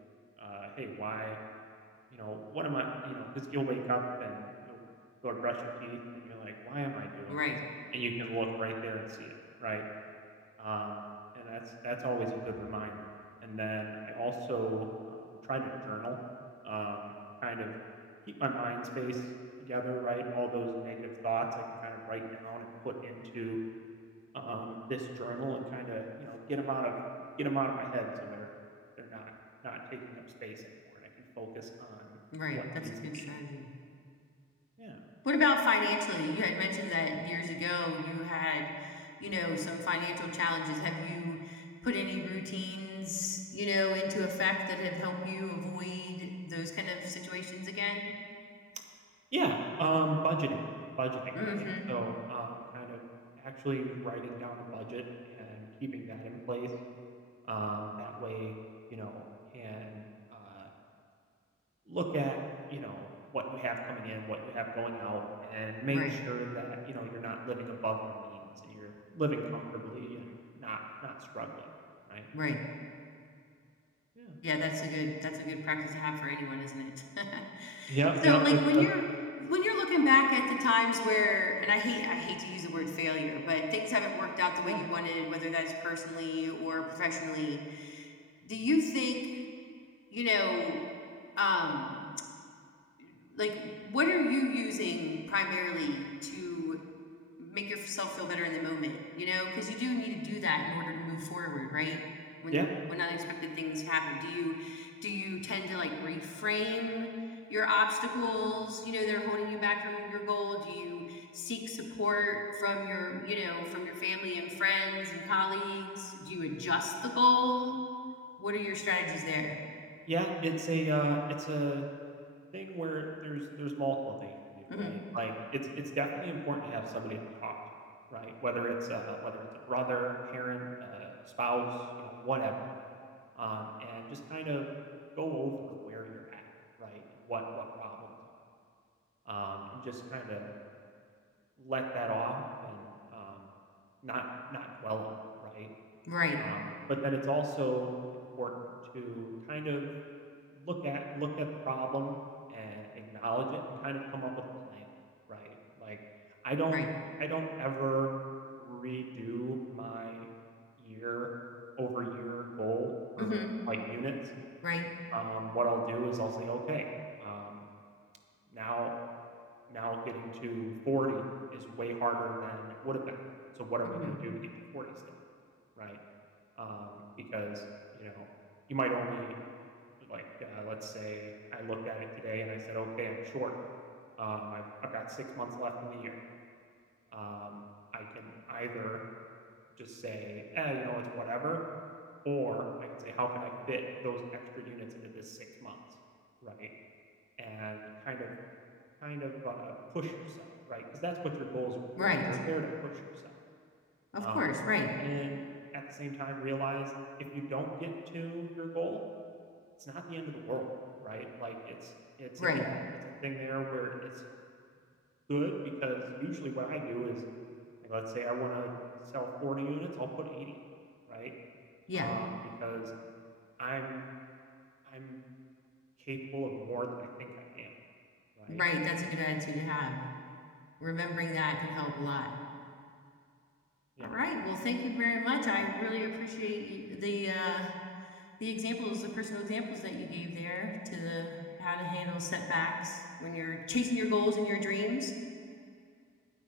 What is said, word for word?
uh, "Hey, why you know, what am I" you know, 'cause you'll wake up and you'll go to brush your teeth and you're like, "Why am I doing this?" Right. And you can look right there and see it, right? Um, and that's that's always a good reminder. And then I also, um, try to journal, um, kind of keep my mind space together, right? All those negative thoughts I can kind of write down and put into, um, this journal and kinda, you know, get 'em out of get 'em out of my head so they're they're not not taking up space anymore and I can focus on Right, what that's a needs to good be strategy. Yeah. What about financially? You had mentioned that years ago you had, you know, some financial challenges. Have you put any routines, you know, into effect that have helped you avoid those kind of situations again? Yeah, um, budgeting budgeting, right? So, Mhm. um, kind of actually writing down a budget and keeping that in place, um, that way, you know, you can, uh look at, you know, what you have coming in, what you have going out, and make Right. sure that, you know, you're not living above your means and you're living comfortably and not not struggling, right? Right. Yeah. Yeah, that's a good that's a good practice to have for anyone, isn't it? Yep, So, yep, like, it's when a you're when you're looking back at the times where and I hate I hate to use the word failure, but things haven't worked out the way you wanted, whether that's personally or professionally, do you think, you know, um, like, what are you using primarily to make yourself feel better in the moment, you know? 'Cause you do need to do that in order to move forward, right? When Yeah. when unexpected things happen. Do you do you tend to, like, reframe your obstacles, you know, that are holding you back from your goal? Do you seek support from your, you know, from your family and friends and colleagues? Do you adjust the goal? What are your strategies there? Yeah, it's a, uh, it's a thing where there's there's multiple things you can do, right? Mhm. Like, it's it's definitely important to have somebody to talk to, right? Whether it's a whether it's a brother, parent, uh, spouse, you know, whatever. Um, and just kind of go over where you're at, right? And what what problems are. Um, and just kinda let that off and, um, not not dwell on it, right? Um, Right. but then it's also important to kind of look at look at the problem and acknowledge it and kind of come up with a plan, right? Like, I don't I Right. don't ever redo my year-over-year goal for, like, Mhm. units. Right. Um, what I'll do is I'll say, "Okay, um, now now getting to forty is way harder than it would have been. So what are we gonna do to get to Mhm. forty still?" Right? Um, because, you know, you might only like, uh, let's say I looked at it today and I said, "Okay, I'm short. Um, I've I've got six months left in the year." Um, I can either just say, "Eh, you know, it's whatever," or I can say, "How can I fit those extra units into this six months?" Right? And kind of kind of, uh, push yourself, right? 'Cause that's what your goals are for. They're there to Right. push yourself. Of course, Um, and right. at the same time, realize if you don't get to your goal, it's not the end of the world, right? Like, it's it's a it's a Right. thing there where it's good because usually what I do is, like, let's say I wanna sell forty units, I'll put eighty, right? Um, Yeah. because I'm I'm capable of more than I think I am, right? Right, that's a good attitude to have. Remembering that can help a lot. Yeah. Alright, well, thank you very much. I really appreciate y the, uh, the examples, the personal examples that you gave there to the how to handle setbacks when you're chasing your goals and your dreams.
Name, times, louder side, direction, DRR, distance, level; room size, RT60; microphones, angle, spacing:
voice 1, 0.4-1.4 2.1-4.8 5.2-7.5 7.9-9.3 9.6-9.8 10.6-11.0 11.3-13.1 13.4-16.2 16.6-17.1 17.4-17.7 18.4-19.3 19.6-23.6 24.3-27.0 27.4-28.5 29.0-29.3 29.6-31.1 31.4-32.2 32.5-33.3 34.8-35.0 49.3-50.7 51.0-53.0 53.4-56.7 57.5-58.6 58.9-59.2 59.5-60.0 60.3-60.7 61.9-62.4 62.7-71.7 72.1-72.3 74.2-74.4 77.9-78.8 84.6-84.8 102.5-102.7 120.1-121.9 122.5-127.5 128.1-132.7 133.4-134.7 135.2-136.4 136.8-138.1 139.3-140.5 141.6-143.5 144.0-145.2 145.4-145.7 146.4-149.9 150.6-152.1 152.5-154.3 154.6-154.9 155.3-156.0 156.4-156.8 157.2-158.1 158.6-160.3 160.8-161.3 161.8-162.9 163.2-164.1 165.1-166.9 167.2-167.6 168.5-168.9 169.7-171.2 171.5-173.2 173.6-174.4 174.7-174.9 175.8-176.0 176.6-177.6 177.9-178.3 178.7-179.3 180.1-183.5 184.2-186.2 187.1-187.6 187.9-189.0 189.8-191.6 192.2-195.8 196.4-196.7 197.4-198.3 199.0-203.0 204.2-204.5 205.0-205.5 205.7-206.9 207.3-209.0 209.8-210.7 211.0-211.9 212.2-212.8 213.2-214.1 215.3-217.2 217.8-218.7 219.1-220.5 221.1-221.3 221.9-222.9 223.6-224.0 224.8-225.2 226.1-227.3 227.5-227.7 228.4-228.6 234.0-234.1, right 2 dB, 40° right, 4 dB, 0.9 m, -36 dB
voice 2, 7.3-7.6 32.3-33.7 35.2-48.2 51.4-51.9 65.9-66.1 72.3-72.6 74.4-78.0 78.2-79.0 79.4-88.1 88.4-89.4 90.1-90.8 91.4-92.1 93.0-96.8 97.4-102.0 102.4-102.6 102.9-107.1 107.5-117.8 118.4-119.6 124.7-124.9 146.0-146.4 156.7-156.9 163.2-163.5 164.6-164.9 173.9-174.2 202.0-202.3 204.1-204.9 212.4-212.7 221.9-222.1 228.5-230.0 230.8-232.3 234.0-237.7 238.0-245.1, left 3 dB, 90° left, 5 dB, 0.9 m, -32 dB
9.7 x 9.0 x 5.2 m, 2.2 s
head